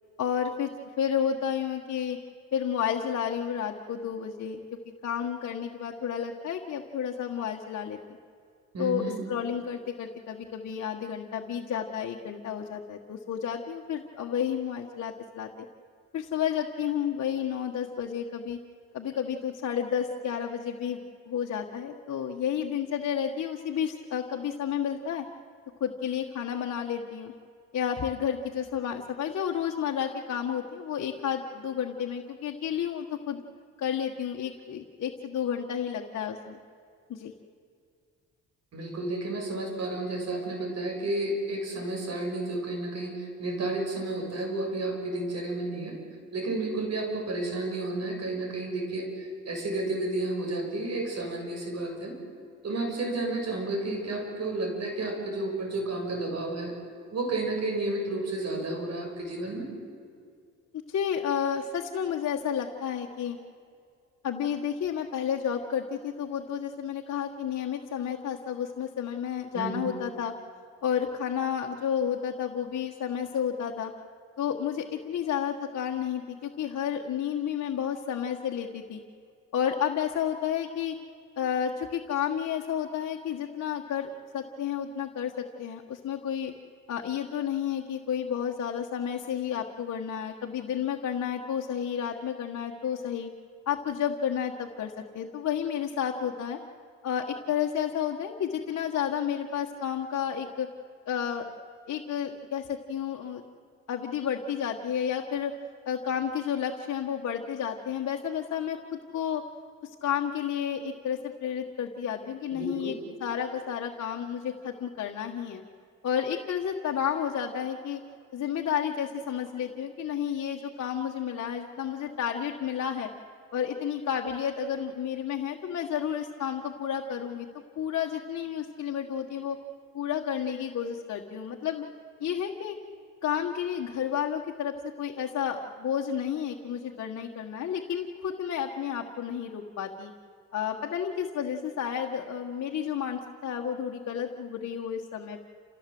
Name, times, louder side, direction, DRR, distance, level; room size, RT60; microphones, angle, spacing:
voice 1, 0.2-0.7 1.0-2.2 2.5-4.6 5.0-8.2 8.8-15.7 16.1-18.6 18.9-25.2 25.8-27.3 27.7-33.4 33.8-36.6 37.1-37.3 60.9-63.4 64.2-70.3 70.8-73.9 74.4-79.0 79.5-81.0 81.4-86.5 86.9-93.3 93.6-96.6 97.0-100.7 101.1-101.4 101.9-103.4 103.9-105.5 105.8-109.4 109.8-112.9 113.2-115.6 116.0-118.0 118.3-123.1 123.5-127.5 127.8-129.6 129.9-131.9 132.2-132.7 133.2-140.1 140.5-145.4, left 8 dB, 60° left, 0 dB, 1.5 m, -31 dB
voice 2, 8.7-9.2 38.7-46.0 46.3-52.1 52.6-56.7 57.1-59.7 69.5-69.9 112.5-113.0, right 2 dB, 60° right, 1 dB, 7.0 m, -31 dB
29.0 x 15.5 x 7.8 m, 2.3 s
cardioid pair, 90°, 30 cm